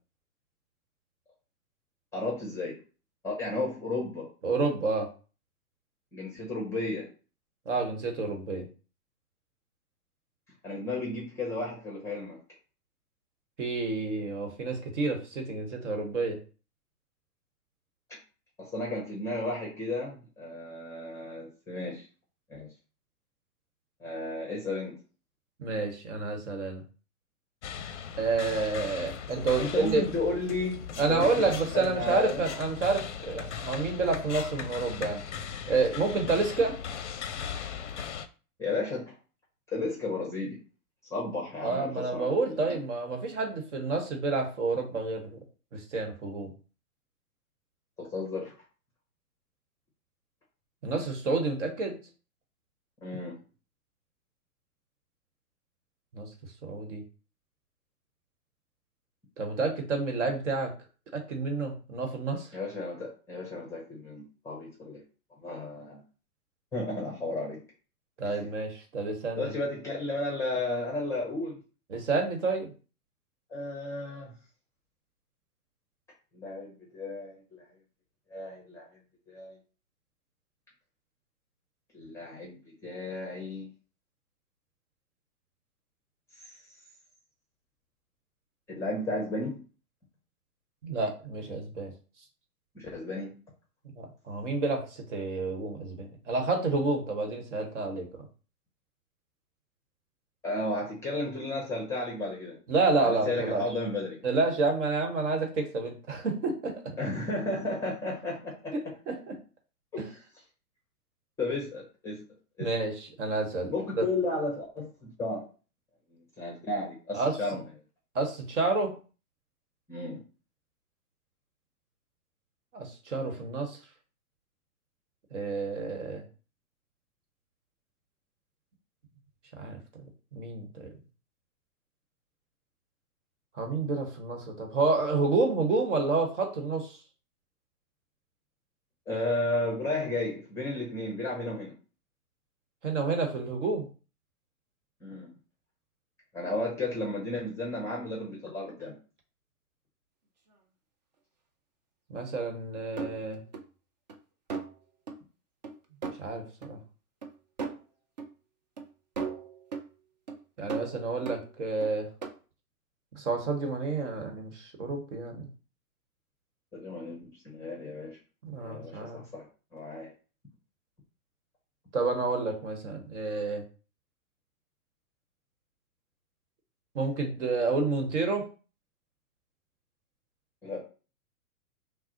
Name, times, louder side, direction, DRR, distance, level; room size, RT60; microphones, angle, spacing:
voice 1, 2.1-2.8 3.2-4.3 6.1-7.1 10.6-12.4 18.6-22.1 22.5-22.7 24.0-25.0 29.6-32.4 38.6-39.1 39.7-40.6 41.1-42.8 48.0-48.5 53.0-53.4 62.5-65.0 65.3-66.0 66.7-67.6 69.4-71.6 73.5-74.3 76.3-77.7 78.3-78.9 79.3-79.6 81.9-83.7 86.4-86.6 88.7-89.6 92.7-93.4 100.4-102.6 103.0-104.2 107.0-108.7 109.9-110.1 111.4-112.3 112.6-112.7 113.7-115.4 116.4-117.6 119.9-120.2 139.1-141.8 145.0-145.3 146.3-149.0 166.7-168.2 168.6-169.5 169.7-170.1 180.6-180.9, left 2 dB, 5° left, -1 dB, 0.7 m, -33 dB
voice 2, 4.4-5.1 7.6-8.7 13.6-16.4 25.6-26.8 28.2-30.0 31.0-35.2 35.7-36.8 41.6-45.4 45.7-46.5 50.8-52.0 56.1-56.3 56.6-57.0 59.4-60.7 61.1-62.5 68.2-69.5 71.9-72.7 90.8-91.9 94.0-98.2 102.7-103.6 104.2-106.9 108.7-109.4 110.0-110.1 112.6-114.0 117.1-117.4 118.1-118.9 122.7-123.8 125.3-126.2 129.6-130.1 130.3-130.9 133.6-137.0 142.8-143.9 152.1-153.4 156.2-156.8 160.6-162.1 163.1-165.5 168.4-169.2 171.9-173.6 176.9-178.5, right 3 dB, 50° right, 4 dB, 1.2 m, -29 dB
sound 1, 27.6-38.3, left 7 dB, 50° left, 0.5 m, -38 dB
sound 2, 153.0-153.6 154.1-154.2 154.5-154.8 155.1-155.2 155.6-155.7 156.0-156.2 156.6-156.7 157.2-157.3 157.6-157.8 158.2-158.3 158.8-158.9 159.2-159.9 160.3-160.4 160.7-161.9 162.2-162.3, right 5 dB, 30° right, 0.4 m, -37 dB
5.7 x 2.0 x 2.9 m, 0.36 s
figure-of-eight pair, 115°, 44 cm